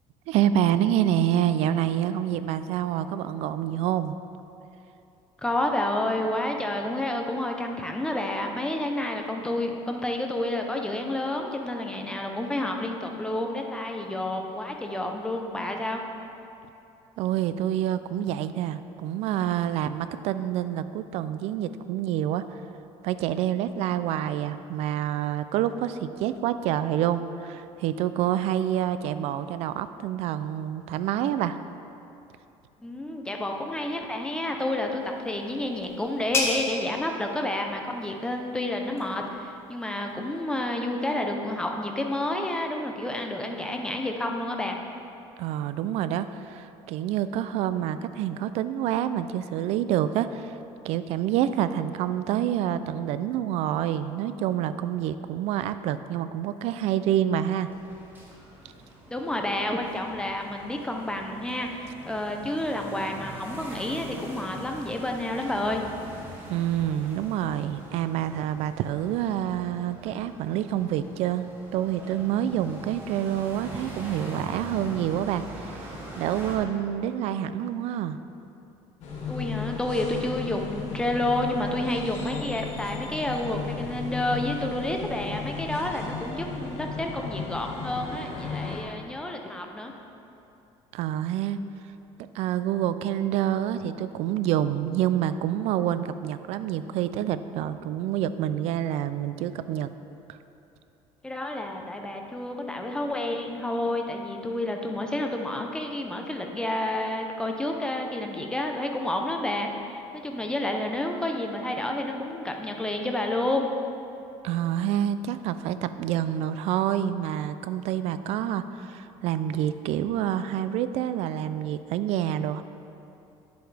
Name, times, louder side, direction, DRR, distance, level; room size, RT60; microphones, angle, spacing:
voice 1, 0.3-4.2 17.2-22.4 23.0-31.6 45.4-50.6 50.8-57.7 66.5-78.2 90.9-91.6 92.2-99.9 114.4-122.6, right 11 dB, 65° right, 12 dB, 0.4 m, -27 dB
voice 2, 5.4-16.0 32.8-44.8 59.1-65.8 79.3-89.9 101.2-113.7, left 1 dB, 5° left, 2 dB, 0.6 m, -30 dB
sound 1, 35.0-40.4, left 3 dB, 20° left, 1.1 m, -35 dB
sound 2, 57.7-76.6, right 1 dB, 20° right, 1.9 m, -43 dB
sound 3, 79.0-88.8, left 5 dB, 70° left, 1.6 m, -35 dB
10.0 x 7.8 x 3.4 m, 2.8 s
cardioid pair, 140°, 12 cm